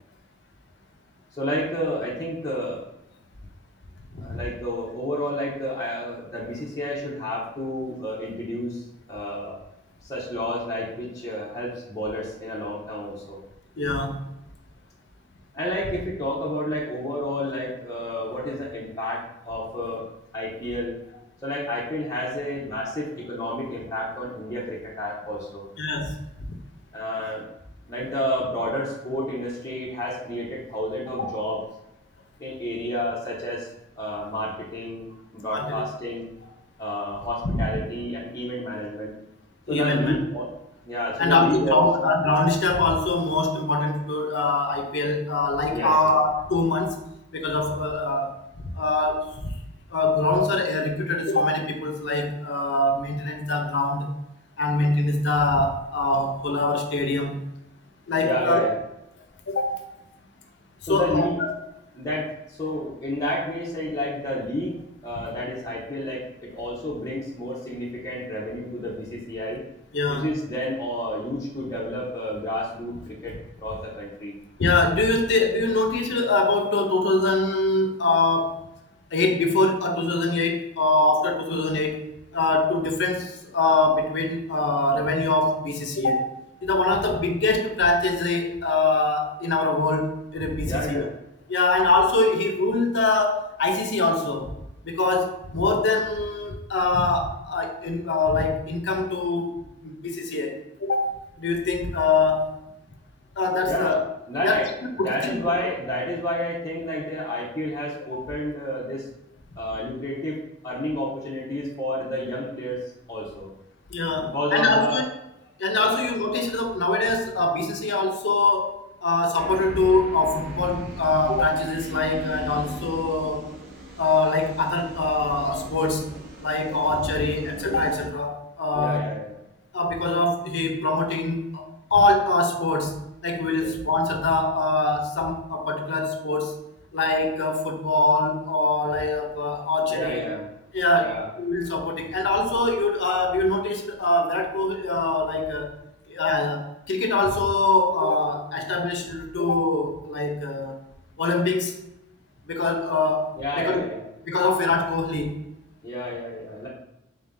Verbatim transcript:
So like uh, I think uh, uh, like uh, overall like uh, uh, the B C C I should have to uh, introduce uh, such laws like which uh, helps bowlers in a long term also. Yeah. And like if we talk about like overall like uh, what is the impact of uh, I P L? So like I P L has a massive economic impact on India cricket a- also. Yes. Uh, like the broader sport industry, it has created thousands of jobs in areas such as uh, marketing, Marketing. broadcasting, uh, hospitality, and event management. So the Even league, man. al- yeah. So And the also league ground, also, uh, ground step also most important to uh, I P L uh, like yes, uh, two months because of uh, uh, uh, uh, grounds are uh, recruited so many people like uh, maintenance the ground and maintenance the uh, whole our stadium like yeah, yeah, uh, yeah. So the so uh, league that so in that way, say like the league uh, that is I P L, like it also brings more significant revenue to the B C C I, which yeah. is then uh, used to develop uh, grassroots cricket across the country. Yeah, do you th- do you notice about uh, two thousand eight before uh, two thousand eight uh, after two thousand eight uh, to difference uh, between uh, revenue of B C C A? It's the one of the biggest franchise uh, in our world in Yeah, yeah, B C C A. Yeah, and also he ruled the I C C also because more than uh, uh, in, uh, like income to B C C A. Do you think? Uh, uh, that's yeah. the That that's I, the good that is thing. why that is why I think like the I P L has opened uh, this uh, lucrative earning opportunities for the young players also Yeah, because and of also the and also you notice that nowadays uh, B C C also uh, supported to uh, football uh, franchises like and also uh, like other uh, sports like archery, et cetera, et cetera. yeah, Uh, yeah, yeah. uh, because of he promoting all uh, sports like will sponsor the uh, some uh, particular sports like uh, football or like uh, Yeah, archery, yeah, yeah, yeah. we will supporting. And also you uh, you noticed uh, Virat Kohli uh, like uh, uh, cricket also uh, established to like uh, Olympics because uh, Yeah, yeah, because yeah. because of Virat Kohli. Yeah, yeah, yeah.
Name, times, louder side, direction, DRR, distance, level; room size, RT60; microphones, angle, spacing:
voice 1, 1.4-2.8 4.2-9.6 10.0-13.4 15.5-20.0 20.3-20.9 21.4-25.6 26.9-27.4 27.9-31.6 32.4-33.7 34.0-35.1 35.3-36.3 36.8-39.1 39.7-40.5 40.8-42.1 45.7-45.9 58.2-58.8 60.9-61.4 61.9-64.8 65.0-66.2 66.5-69.6 70.1-74.3 90.6-91.1 103.6-104.7 104.9-109.1 109.6-112.8 113.1-113.5 114.2-115.0 115.8-116.0 126.7-126.8 128.7-129.3 133.6-133.7 139.9-140.5 141.0-141.3 153.4-154.0 155.8-156.7, left 1 dB, 20° left, -6 dB, 0.8 m, -30 dB
voice 2, 13.8-14.2 22.8-22.9 25.8-26.1 26.4-26.5 31.1-31.2 35.5-35.7 37.4-37.6 39.7-40.2 41.2-47.0 47.3-48.4 48.8-49.5 49.9-54.1 54.6-57.4 58.1-58.7 59.5-59.8 60.9-61.3 69.9-70.2 74.6-78.6 79.1-82.0 82.3-86.3 86.6-91.0 91.5-94.5 94.8-99.6 99.8-102.6 103.4-104.0 104.4-104.6 105.0-105.4 108.1-108.3 113.9-115.0 115.6-123.5 124.0-126.0 126.4-129.1 129.7-131.6 131.9-132.9 133.2-136.5 136.9-140.2 140.7-145.7 146.1-150.8 151.2-151.7 152.5-153.8 154.3-155.4, left 3 dB, 65° left, 4 dB, 0.6 m, -23 dB
sound 1, 119.3-128.1, equal, 50° right, 1.2 m, -39 dB
3.8 x 2.6 x 3.6 m, 0.86 s
head